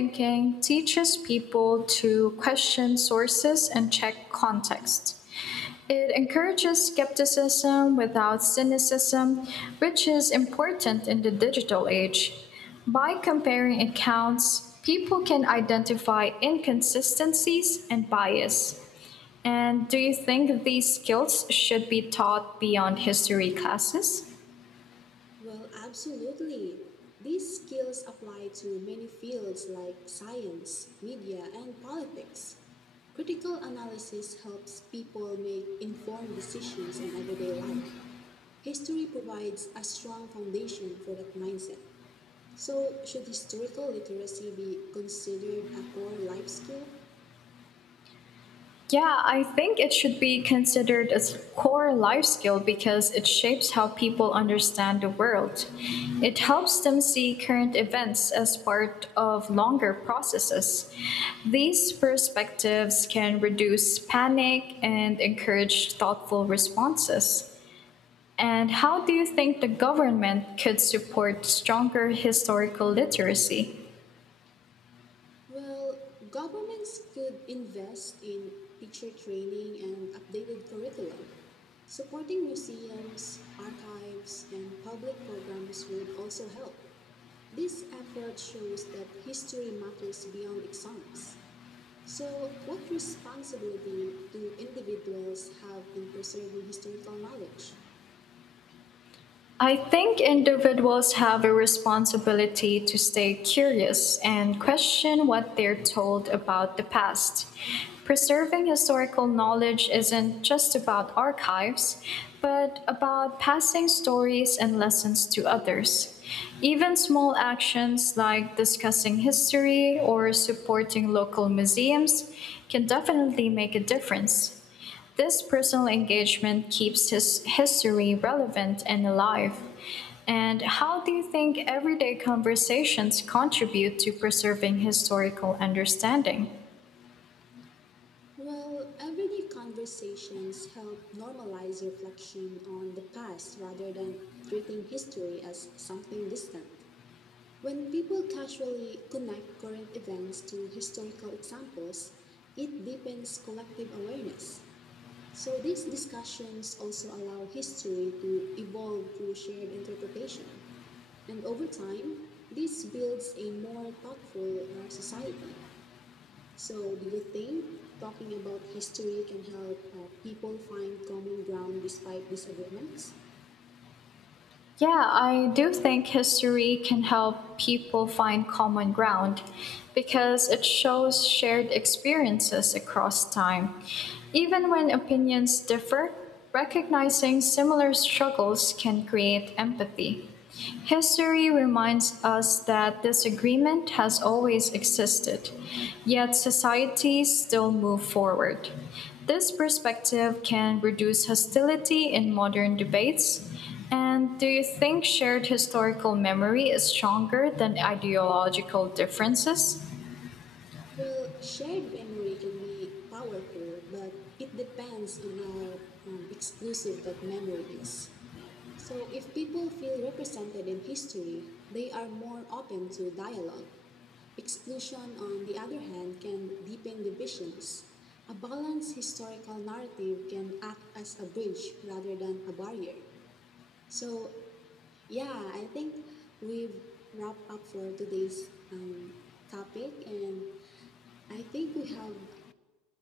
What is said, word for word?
thinking teaches people to question sources and check context. It encourages skepticism without cynicism, which is important in the digital age. By comparing accounts, people can identify inconsistencies and bias. And do you think these skills should be taught beyond history classes? Well, absolutely. These skills apply to many fields like science, media, and politics. Critical analysis helps people make informed decisions in everyday life. History provides a strong foundation for that mindset. So, should historical literacy be considered a core life skill? Yeah, I think it should be considered as a core life skill because it shapes how people understand the world. It helps them see current events as part of longer processes. These perspectives can reduce panic and encourage thoughtful responses. And how do you think the government could support stronger historical literacy? Well, governments could invest in teacher training and updated curriculum. Supporting museums, archives, and public programs would also help. This effort shows that history matters beyond exams. So, what responsibility do individuals have in preserving historical knowledge? I think individuals have a responsibility to stay curious and question what they're told about the past. Preserving historical knowledge isn't just about archives, but about passing stories and lessons to others. Even small actions like discussing history or supporting local museums can definitely make a difference. This personal engagement keeps his history relevant and alive. And how do you think everyday conversations contribute to preserving historical understanding? Well, everyday conversations help normalize reflection on the past rather than treating history as something distant. When people casually connect current events to historical examples, it deepens collective awareness. So these discussions also allow history to evolve through shared interpretation. And over time, this builds a more thoughtful uh, society. So do you think talking about history can help uh, people find common ground despite disagreements? Yeah, I do think history can help people find common ground because it shows shared experiences across time. Even when opinions differ, recognizing similar struggles can create empathy. History reminds us that disagreement has always existed, yet societies still move forward. This perspective can reduce hostility in modern debates. And do you think shared historical memory is stronger than ideological differences? Well, shared memory can be powerful, but it depends on how um, exclusive that memory is. So, if people feel represented in history, they are more open to dialogue. Exclusion, on the other hand, can deepen divisions. A balanced historical narrative can act as a bridge rather than a barrier. So, yeah, I think we've wrapped up for today's um, topic, and I think we have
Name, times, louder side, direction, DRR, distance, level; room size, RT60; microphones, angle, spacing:
voice 1, 0.0-5.0 5.3-12.3 12.9-14.6 14.8-18.7 19.4-24.2 36.6-37.8 45.7-45.9 48.9-58.9 59.2-67.4 68.4-73.7 83.7-83.8 99.6-107.3 107.6-122.1 122.4-124.5 124.8-136.5 165.1-165.2 174.8-186.1 186.5-190.2 190.6-210.1, left 9 dB, 25° left, 14 dB, 1.1 m, -25 dB
voice 2, 25.4-26.8 27.2-32.5 33.1-37.8 38.6-41.8 42.6-46.9 75.5-78.6 78.8-81.2 81.9-86.7 87.5-91.3 92.1-97.7 138.4-144.2 144.5-146.7 147.6-154.6 155.3-160.6 161.3-162.2 162.5-165.6 166.6-167.7 168.0-173.1 210.9-215.8 216.1-218.1 218.8-223.7 224.4-233.0 233.9-234.3 235.1-236.8 237.1-239.1 239.5-240.9 241.3-242.5, left 1 dB, 5° left, 7 dB, 1.9 m, -39 dB
26.5 x 21.0 x 9.1 m, 1.2 s
cardioid pair, 175°, 0 cm